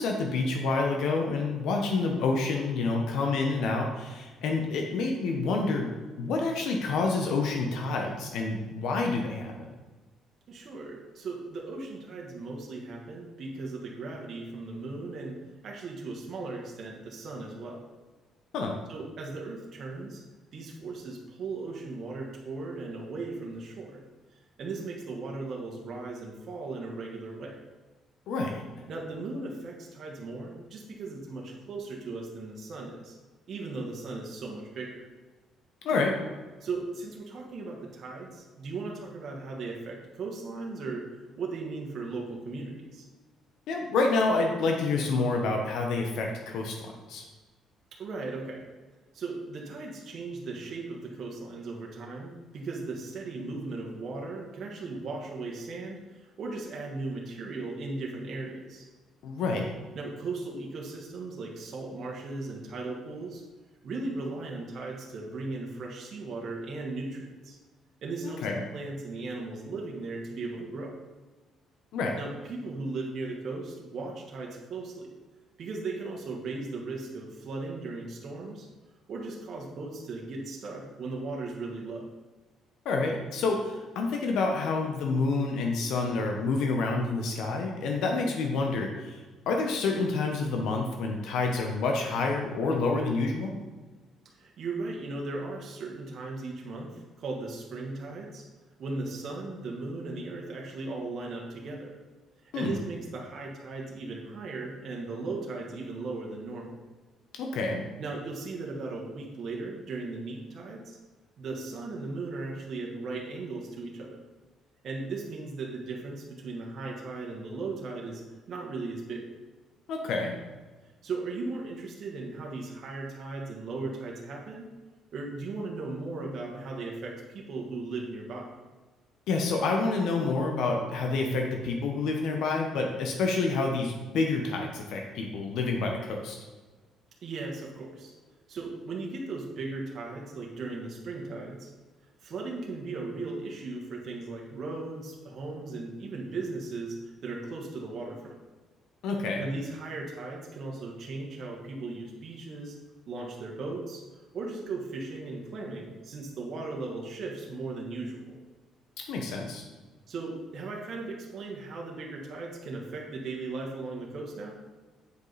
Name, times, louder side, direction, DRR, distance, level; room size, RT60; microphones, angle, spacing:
voice 1, 0.0-9.5 18.5-18.8 28.3-28.6 35.8-36.2 43.7-47.2 59.2-59.7 68.2-68.6 71.9-72.2 82.8-89.2 89.5-93.6 102.5-102.8 107.4-107.9 119.9-120.3 129.3-136.4 149.0-149.4 159.1-159.6, left 3 dB, 75° left, 2 dB, 0.9 m, -28 dB
voice 2, 10.5-17.8 18.9-20.2 20.5-24.0 24.6-27.6 28.9-33.1 33.5-35.1 36.6-41.0 41.4-43.0 48.0-48.7 49.1-58.9 59.9-63.4 63.8-67.6 68.0-68.5 68.7-70.9 72.1-75.1 75.6-78.7 79.1-82.1 94.4-98.4 98.8-102.0 102.5-106.7 108.0-111.0 111.4-114.2 114.8-118.2 118.5-119.3 121.0-124.6 125.1-128.5 137.2-138.1 138.5-141.7 142.2-148.4 149.4-152.8 153.1-154.0 154.3-158.4 160.1-164.6, right 3 dB, 55° right, -1 dB, 1.4 m, -37 dB
8.3 x 4.9 x 4.0 m, 1.3 s
cardioid pair, 95°, 0 cm